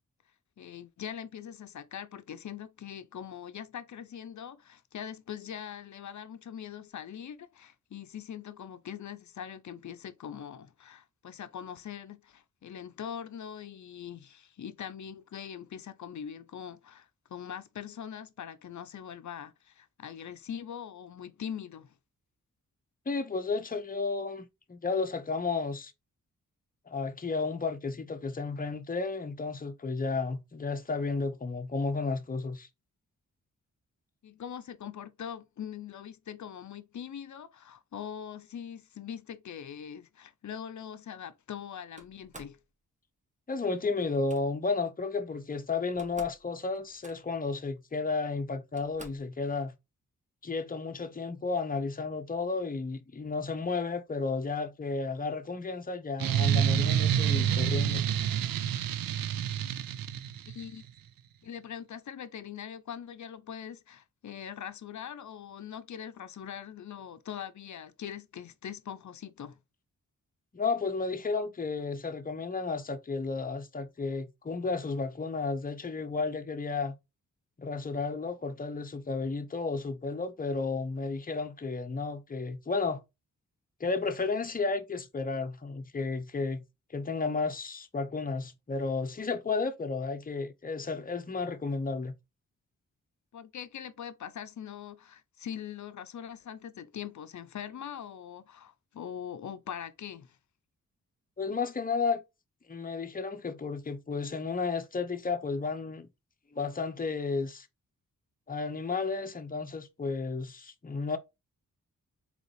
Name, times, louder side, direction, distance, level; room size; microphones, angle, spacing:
voice 1, 0.6-21.9 34.2-42.6 60.5-60.8 61.4-69.6 93.3-100.4, left 8 dB, 55° left, 0.7 m, -42 dB
voice 2, 23.1-25.9 26.9-32.7 43.5-49.7 50.4-58.0 70.5-76.9 77.6-83.0 83.8-86.6 86.9-92.2 101.4-102.2 102.7-106.1 106.5-107.7 108.5-111.2, left 4 dB, 25° left, 0.8 m, -32 dB
Slam, 42.0-42.6 44.0-44.4 45.5-45.6 45.8-46.4 46.7-47.4 48.2-48.3 48.8-49.3, right 1 dB, 20° right, 1.2 m, -50 dB
sound 1, 56.2-60.7, right 9 dB, 75° right, 0.5 m, -28 dB
3.9 x 3.2 x 3.1 m
cardioid pair, 50°, 34 cm